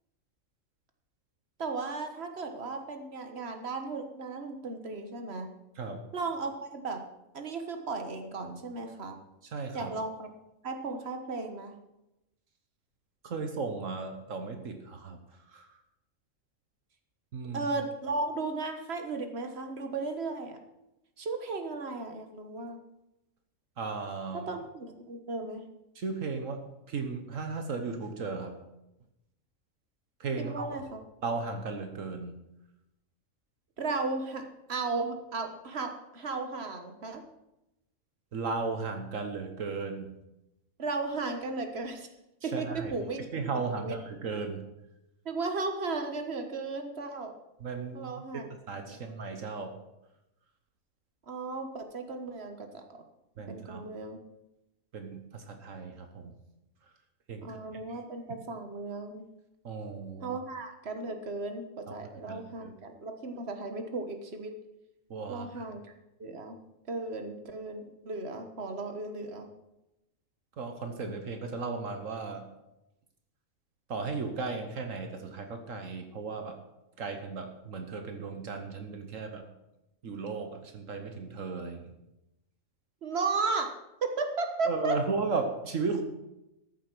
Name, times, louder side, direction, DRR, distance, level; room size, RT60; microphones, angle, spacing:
voice 1, 1.6-5.5 6.1-7.0 7.3-9.2 9.7-10.3 10.6-11.7 17.5-20.6 21.2-22.8 24.3-25.6 30.4-31.0 33.8-34.4 34.7-37.2 40.8-42.1 42.4-43.3 43.8-44.0 45.2-47.3 47.9-48.4 51.3-52.8 53.5-54.2 57.4-59.3 60.2-64.5 65.3-65.9 66.2-66.6 66.9-69.5 83.0-83.7 84.0-85.0, right 3 dB, 50° right, 6 dB, 1.6 m, -35 dB
voice 2, 9.4-9.9 13.2-15.8 17.3-17.7 23.8-24.5 25.9-28.6 30.2-30.7 31.2-32.4 38.3-40.1 42.4-43.0 43.3-44.6 47.6-49.8 53.4-53.9 54.9-56.4 57.3-58.0 58.3-58.4 59.6-60.4 61.9-62.0 62.3-62.7 65.1-65.6 70.6-72.5 73.9-76.6 77.0-79.4 80.0-81.9 84.6-86.0, right 4 dB, 70° right, 6 dB, 1.5 m, -36 dB
14.0 x 8.0 x 6.2 m, 0.91 s
omnidirectional pair, 1.4 m